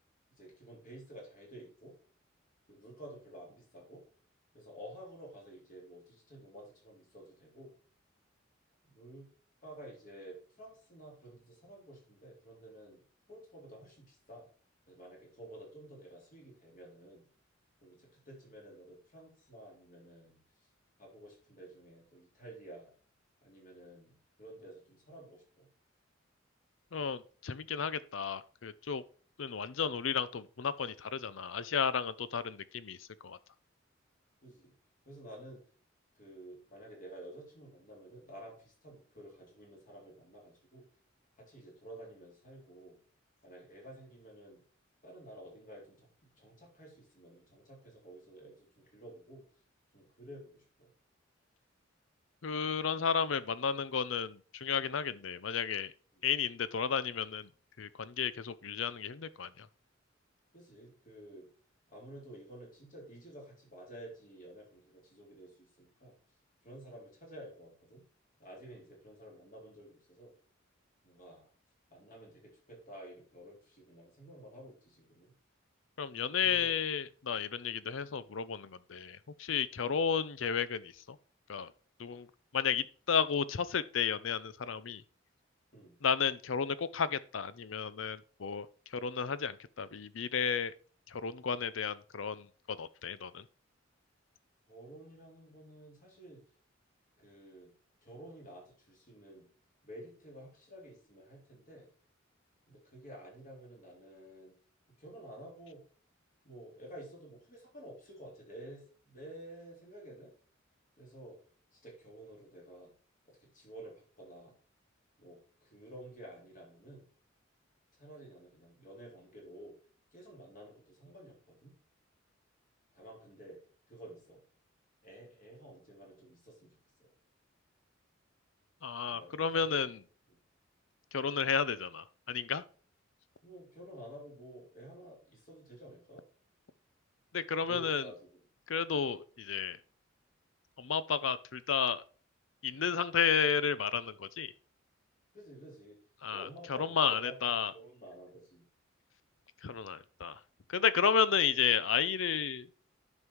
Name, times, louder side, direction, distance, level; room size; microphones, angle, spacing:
voice 1, 0.3-1.9 2.7-4.0 4.5-7.7 8.8-9.3 9.6-13.0 13.3-14.5 14.9-17.3 17.8-20.4 21.0-22.9 23.4-25.7 34.4-34.7 35.0-35.6 36.1-40.8 41.4-43.0 43.4-44.6 45.0-49.4 49.9-50.9 56.1-56.3 60.5-61.5 61.9-66.1 66.6-68.0 68.4-70.3 71.0-71.5 71.9-75.3 76.4-76.7 79.8-80.0 85.7-86.0 94.7-96.4 97.2-97.7 98.0-99.5 99.8-101.9 102.7-104.6 105.0-105.8 106.4-110.3 111.0-111.4 111.7-112.9 113.3-114.5 115.2-117.1 117.9-119.8 120.1-121.7 122.9-123.6 123.9-124.4 125.0-127.1 129.1-129.9 133.4-136.2 137.6-138.2 142.7-142.9 145.3-146.0 146.3-148.6, right 1 dB, 45° left, 4.0 m, -51 dB
voice 2, 26.9-29.0 29.4-33.4 52.4-55.9 56.2-57.5 57.8-59.7 76.0-81.2 81.5-81.7 82.0-82.3 82.5-85.0 86.0-90.7 91.1-93.4 128.8-130.0 131.1-132.6 137.3-138.0 138.7-139.8 140.8-142.0 142.6-144.5 146.2-147.7 149.6-150.4 150.7-152.7, left 6 dB, 75° left, 0.6 m, -32 dB
9.8 x 5.5 x 4.6 m
head